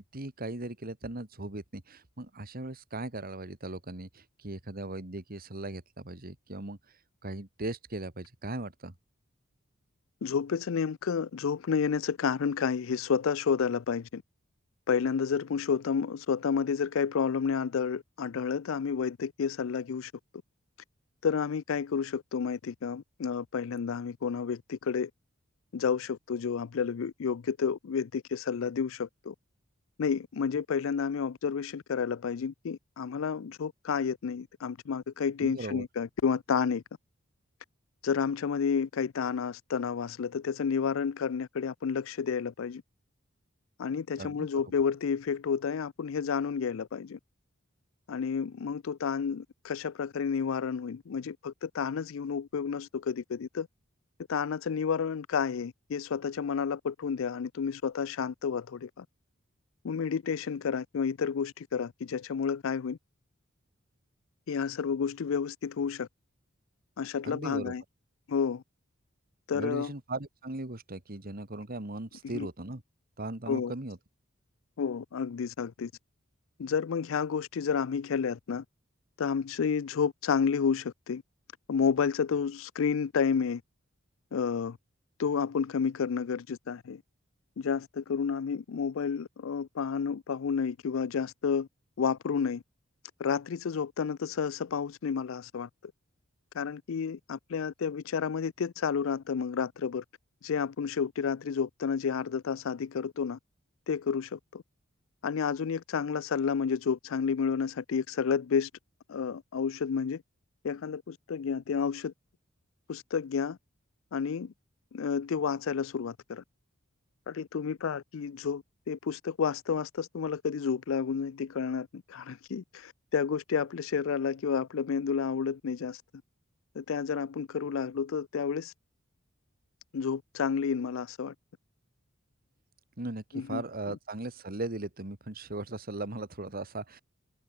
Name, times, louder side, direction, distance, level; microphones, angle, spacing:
voice 1, 0.1-6.8 7.2-8.9 35.4-35.8 44.2-44.5 67.2-67.7 69.5-72.8 73.2-74.0 133.0-137.0, right 2 dB, 45° right, 2.3 m, -38 dB
voice 2, 10.2-14.2 14.9-20.1 21.2-25.1 25.7-29.3 30.0-36.8 38.0-42.8 43.8-47.2 48.1-53.7 54.3-59.1 59.8-63.0 64.5-66.1 67.0-67.8 68.3-68.6 69.5-69.9 72.3-72.5 73.5-73.7 74.8-75.9 76.6-78.6 79.2-81.2 81.7-83.6 84.3-84.8 85.2-87.0 87.6-91.7 92.0-92.6 93.2-95.9 96.5-100.0 100.4-103.4 103.9-104.6 105.2-108.7 109.1-110.2 110.6-112.1 112.9-113.6 114.1-114.5 114.9-116.4 117.3-126.0 126.7-128.7 129.9-131.3 133.3-133.6, left 6 dB, 70° left, 0.4 m, -30 dB
head